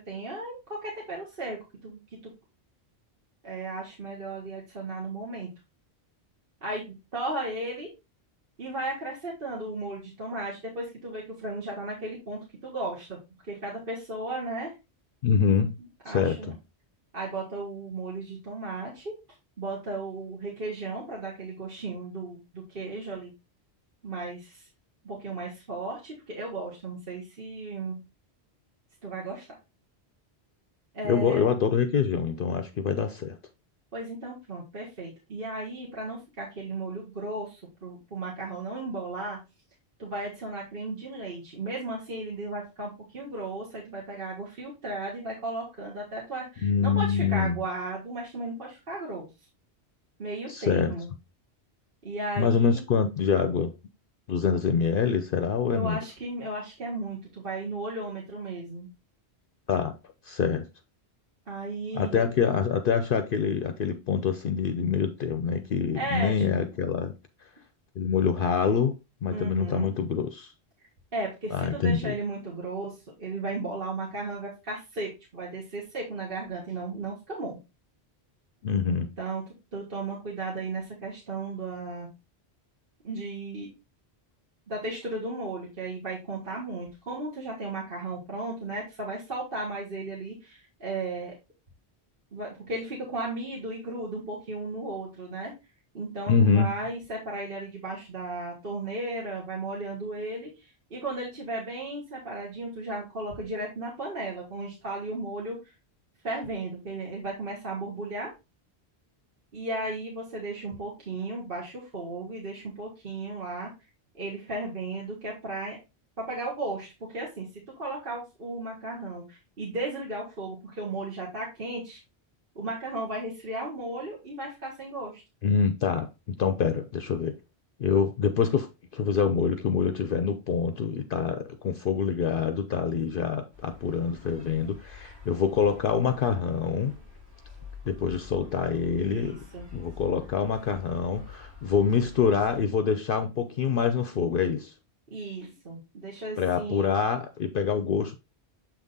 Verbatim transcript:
tenha qualquer tempero seco que tu, que tu é, ache melhor de adicionar no momento. Aí torra ele e vai acrescentando o molho de tomate, depois que tu vê que o frango já tá naquele ponto que tu gosta. Porque cada pessoa, né, Uhum, certo. acha. Aí bota o molho de tomate, bota o requeijão para dar aquele gostinho do, do queijo ali, mais, um pouquinho mais forte, porque eu gosto, não sei se, se tu vai gostar. Eu, go- eu É, adoro requeijão, então acho que vai dar certo. pois então pronto, perfeito. E aí, para não ficar aquele molho grosso, pro, pro macarrão não embolar, tu vai adicionar creme de leite. Mesmo assim, ele ainda vai ficar um pouquinho grosso, aí tu vai pegar água filtrada e vai colocando até tu... a- Não pode ficar Hum, aguado, mas também não pode ficar grosso. Meio termo. certo. E Mais ou menos aí, quanto de água? duzentos mililitros, será ou é eu muito? acho que eu acho que é muito. Tu vai no olhômetro mesmo. Tá, certo. Até, Aí, aque- até achar aquele, aquele ponto assim de, de meio termo, né? Que é, nem é tipo, aquela, aquele molho ralo, mas também não tá uhum. muito grosso. É, porque se Ah, tu deixar entendi. ele muito grosso, ele vai embolar o macarrão e vai ficar seco, tipo, vai descer seco na garganta e não, não fica bom. Uhum, Então, tu, tu toma cuidado aí nessa questão da, de, da textura do molho, que aí vai contar muito. Como tu já tem o macarrão pronto, né? Tu só vai soltar mais ele ali, é, vai- porque ele fica com amido e gruda um pouquinho um no outro, né? Então tu uhum, vai separar ele ali debaixo da torneira, vai molhando ele, e quando ele estiver bem separadinho, tu já coloca direto na panela, onde está ali o molho fervendo, porque ele vai começar a borbulhar, e aí você deixa um pouquinho, baixa o fogo e deixa um pouquinho lá, ele fervendo, que é pra, pra pegar o gosto. Porque assim, se tu colocar o, o macarrão e desligar o fogo porque o molho já tá quente, o macarrão vai resfriar o molho e vai ficar sem gosto. hum, tá. Então, pera, deixa eu ver. Eu, depois que eu, que eu fizer o molho, que o molho estiver no ponto e tá com o fogo ligado, tá ali já apurando, fervendo, eu vou colocar o macarrão. Depois de soltar ele, Isso. vou colocar o macarrão, vou misturar e vou deixar um pouquinho mais no fogo, é isso. Isso. Deixa Para assim. apurar e pegar o gosto.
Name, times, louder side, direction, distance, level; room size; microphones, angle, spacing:
voice 1, 0.0-2.3 3.4-5.5 6.6-7.9 8.6-13.2 13.5-14.7 15.8-16.5 17.1-19.1 19.6-23.3 24.0-24.7 25.0-28.0 29.0-29.4 30.9-31.4 33.9-39.4 40.0-49.3 50.2-51.1 52.0-52.8 55.7-58.9 61.5-62.2 65.9-66.3 69.3-69.9 71.1-77.6 78.9-79.4 79.7-82.1 83.0-83.7 84.7-91.3 92.3-95.5 95.9-105.6 106.2-108.3 109.5-113.7 114.1-115.8 116.2-122.0 122.5-125.2 139.0-139.7 145.1-147.0, right 2 dB, 55° right, 1.6 m, -35 dB
voice 2, 15.2-15.8 16.1-16.6 31.0-33.4 46.6-47.6 50.5-50.9 52.4-53.7 54.3-56.0 59.7-60.0 60.2-60.7 61.9-67.1 68.0-68.9 69.2-70.5 71.5-72.1 78.6-79.1 96.3-96.7 125.4-126.1 126.4-127.4 127.8-137.0 137.9-139.4 139.7-144.7 146.4-148.1, left 6 dB, 60° left, 0.7 m, -25 dB
sound 1, 133.5-142.7, left 6 dB, 80° right, 2.7 m, -47 dB
7.2 x 3.6 x 3.9 m
omnidirectional pair, 1.1 m